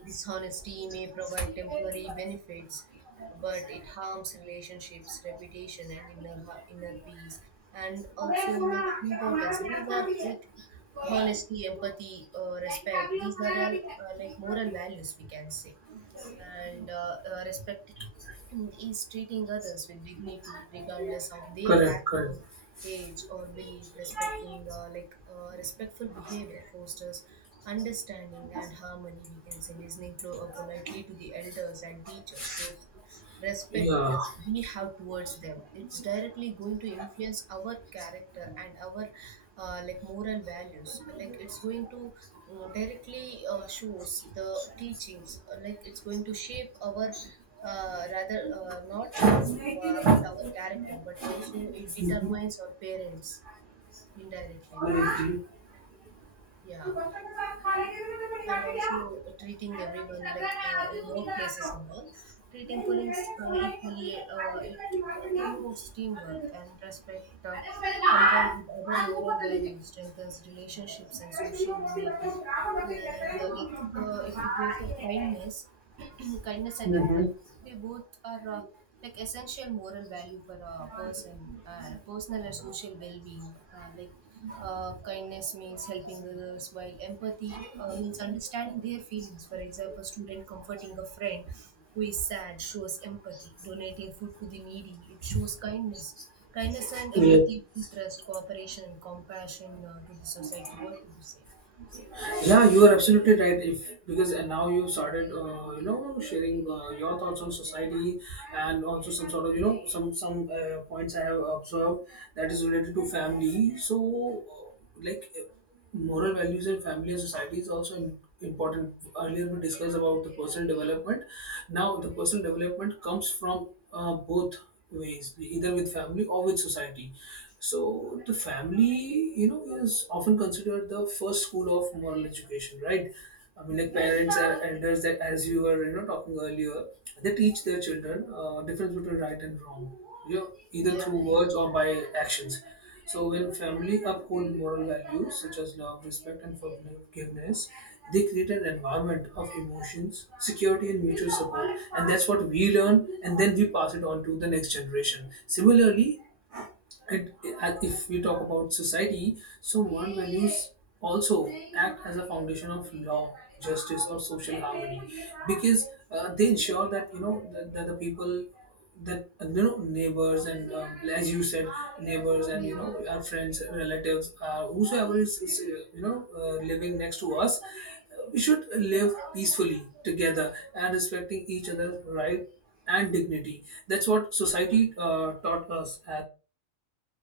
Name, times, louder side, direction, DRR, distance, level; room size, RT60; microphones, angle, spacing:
voice 1, 0.0-2.9 3.3-7.4 7.7-10.4 10.7-15.7 16.4-17.8 18.5-22.4 22.8-32.7 33.1-33.9 34.1-53.4 54.2-54.9 56.6-57.0 58.4-64.8 65.1-67.6 68.1-72.4 72.8-73.7 73.9-75.7 76.0-77.1 77.6-78.7 79.0-84.1 84.6-96.1 96.5-101.6 140.8-141.1 172.1-172.9 179.2-179.3, right 7 dB, 85° right, 4 dB, 1.0 m, -38 dB
voice 2, 1.4-2.1 3.2-3.3 6.0-6.1 8.2-10.3 11.0-11.3 12.7-13.9 14.4-14.7 16.1-16.4 20.4-22.3 22.8-22.9 23.6-23.7 24.0-24.6 26.2-26.4 28.5-28.7 30.5-30.6 32.4-32.7 33.7-34.3 37.0-37.1 41.2-41.4 47.1-47.2 49.1-51.7 52.0-52.3 54.8-55.4 56.8-59.0 59.7-61.8 62.7-65.7 66.3-66.5 67.5-68.6 68.9-69.7 71.3-75.3 76.8-77.3 80.9-81.1 81.8-81.9 84.4-84.7 85.8-85.9 87.5-88.0 88.3-88.4 93.3-93.4 95.3-95.4 96.9-97.4 100.4-100.9 101.9-114.6 115.0-115.2 115.9-118.1 118.4-118.9 119.1-123.6 123.9-124.5 124.9-133.0 133.6-136.8 137.2-140.5 140.7-142.6 143.1-156.2 156.5-156.7 157.1-159.3 159.6-160.7 161.0-163.3 163.6-168.4 169.0-182.4 182.9-183.6 183.9-186.2, right 3 dB, 65° right, 1 dB, 0.5 m, -28 dB
2.3 x 2.3 x 2.5 m, 0.34 s
omnidirectional pair, 1.4 m